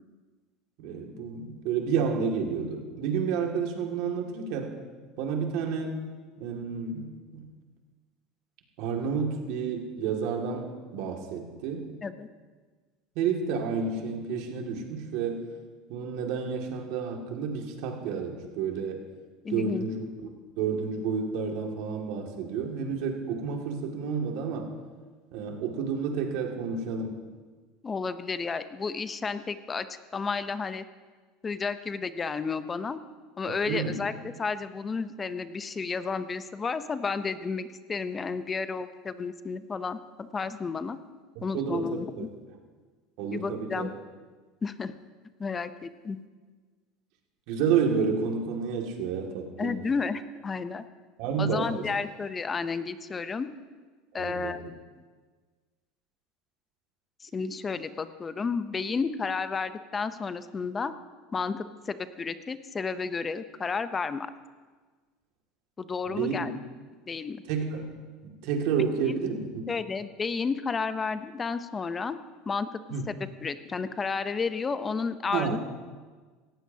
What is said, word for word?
Ve bu böyle bir anda geliyordu. Bir gün bir arkadaşıma bunu anlatırken bana bir tane em, Arnavut bir yazardan bahsetti. Evet. Herif de aynı şeyin peşine düşmüş ve bunun neden yaşandığı hakkında bir kitap yazmış. Böyle İlginç. dördüncü, dördüncü boyutlardan falan bahsediyor. Henüz okuma fırsatım olmadı ama e, okuduğumda tekrar konuşalım. Olabilir ya. Bu iş yani tek bir açıklamayla hani sığacak gibi de gelmiyor bana. Ama Değil öyle mi? özellikle sadece bunun üzerine bir şey yazan birisi varsa ben de edinmek isterim. Yani bir ara o kitabın ismini falan atarsın bana. Unutmam Olur tabii onu. tabii. Bir Olur tabii ki. bakacağım. Merak ettim. Güzel oyun, böyle konu konuyu açıyor ya, tatlı Evet, değil olmuş. mi? Aynen. Var O mı başka zaman diğer sorun? soruyu aynen geçiyorum. Ee, Yolla. Şimdi şöyle bakıyorum. Beyin karar verdikten sonrasında mantıklı sebep üretip sebebe göre karar vermez. Bu doğru mu geldi? Beyin Değil mi? tekrar tekrar okuyabilir Beyin misin? şöyle, beyin karar verdikten sonra mantıklı Hı. sebep üretir. Yani kararı veriyor, onun Ha, ardından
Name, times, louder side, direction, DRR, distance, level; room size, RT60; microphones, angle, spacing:
voice 1, 0.8-4.8 5.2-6.0 6.4-7.5 8.8-11.9 13.2-15.4 15.9-19.0 19.5-20.3 20.6-24.7 25.3-27.2 33.5-33.9 41.4-42.3 43.2-43.9 47.5-49.8 51.2-51.7 54.1-54.5 66.1-66.4 67.4-69.6 72.9-73.0 75.3-75.6, right 6 dB, 70° right, 2 dB, 2.1 m, -30 dB
voice 2, 19.4-19.9 27.8-29.9 30.1-30.8 31.4-33.0 33.4-34.1 34.4-41.0 41.4-42.3 43.3-43.9 44.6-44.9 45.4-46.2 49.6-50.8 51.4-53.5 54.1-54.6 57.2-60.9 61.3-64.3 65.8-66.5 67.1-67.4 69.7-72.2 72.5-72.8 73.1-73.2 73.4-75.6, left 5 dB, 25° left, 12 dB, 0.6 m, -32 dB
17.5 x 14.5 x 2.8 m, 1.4 s
supercardioid pair, 115°, 0 cm